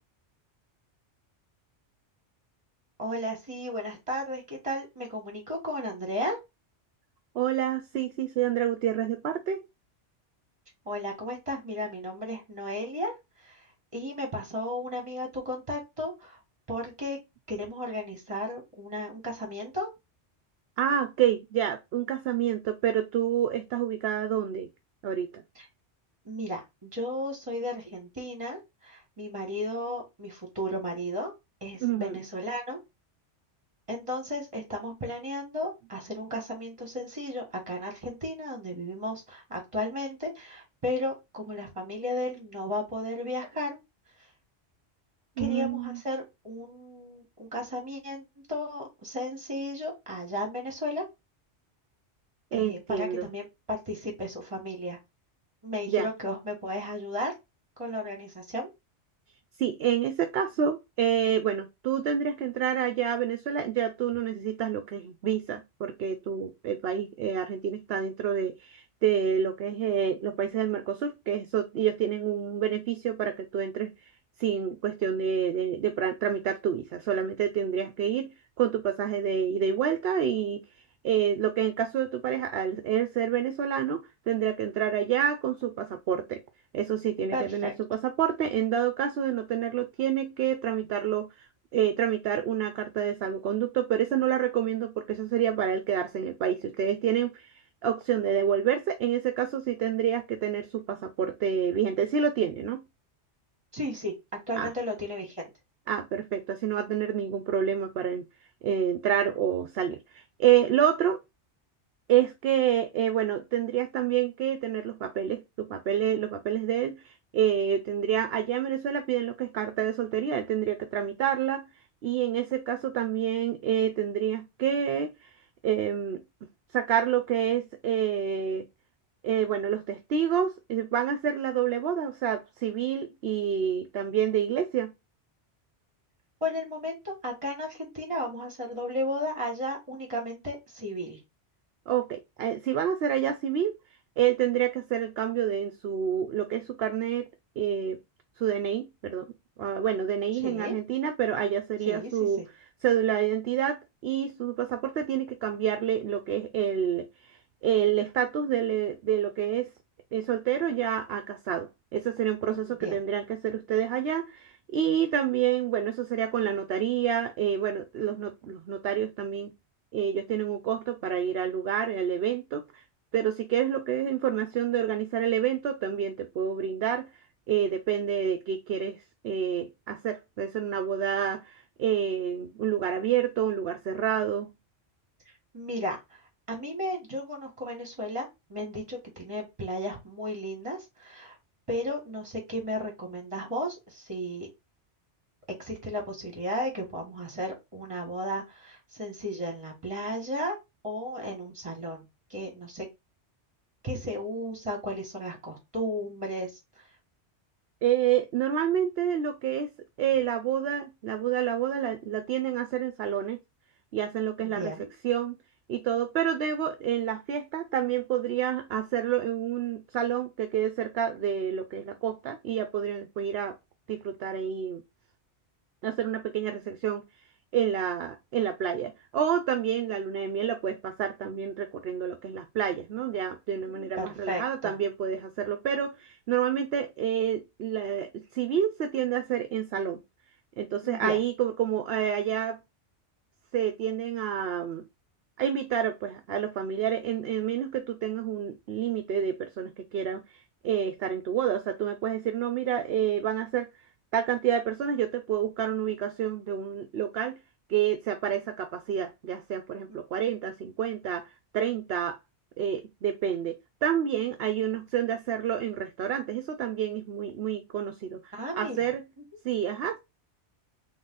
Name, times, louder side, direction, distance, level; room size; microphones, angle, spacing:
voice 1, 3.0-6.4 10.9-13.7 13.9-16.4 16.7-17.2 17.5-19.9 25.6-25.7 26.2-31.3 31.6-32.8 33.9-43.8 45.4-51.0 52.5-55.0 55.6-57.3 57.8-58.7 87.3-87.7 103.7-105.5 136.4-141.2 150.4-150.7 151.8-152.1 152.4-152.5 162.5-163.0 185.5-186.2 186.5-191.4 191.7-194.5 195.6-200.6 200.8-202.9 203.8-206.9 214.4-214.9 233.6-234.7 240.8-241.2 259.9-260.0 268.3-268.9, left 1 dB, 25° right, 2.1 m, -34 dB
voice 2, 7.3-9.6 20.8-24.7 25.0-25.4 31.8-32.2 45.4-46.0 52.5-53.3 55.9-56.1 59.6-74.1 74.4-80.6 81.0-86.4 86.7-91.5 91.7-102.8 104.5-104.7 105.9-108.2 108.6-111.2 112.1-121.7 122.0-125.3 125.6-126.2 126.7-128.6 129.2-134.9 141.9-143.7 144.2-147.3 147.6-148.0 148.4-149.3 149.6-152.4 152.8-159.7 160.1-169.5 169.9-172.8 173.1-177.1 177.5-179.0 179.2-184.5 207.8-209.7 210.0-213.4 213.9-214.7 215.0-215.3 215.7-223.6 223.9-224.8 225.8-227.0 227.5-240.0 240.6-242.6 243.5-244.8 245.4-250.2 250.6-253.7 254.1-257.4 257.7-261.2 261.5-262.2 262.6-269.0 269.4-270.0, right 9 dB, 65° right, 0.8 m, -28 dB
3.8 x 3.6 x 3.9 m
omnidirectional pair, 1.2 m